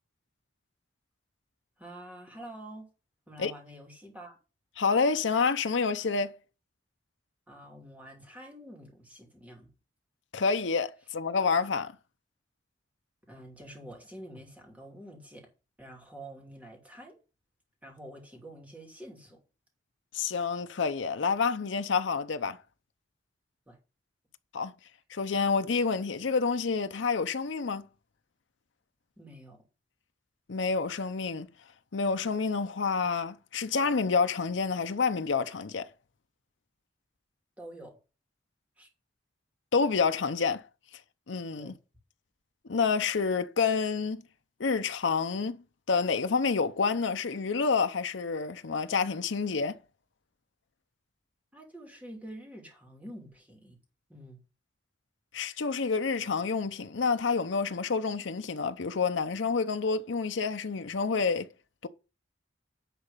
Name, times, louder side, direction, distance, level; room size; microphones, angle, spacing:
voice 1, 1.8-2.9 3.3-4.4 7.5-9.7 13.3-15.5 15.8-17.2 17.8-19.4 23.7-23.8 29.2-29.6 37.6-38.0 38.8-38.9 41.6-41.8 51.5-53.8 54.1-54.4, right 1 dB, 10° right, 2.8 m, -47 dB
voice 2, 4.8-6.4 10.3-11.9 20.1-22.6 24.5-24.7 25.1-27.8 30.5-31.5 31.9-35.9 39.7-40.6 41.3-41.8 42.7-44.2 44.6-45.6 45.9-49.8 55.3-61.5 61.8-61.9, left 5 dB, 70° left, 0.7 m, -28 dB
10.0 x 4.1 x 7.2 m
head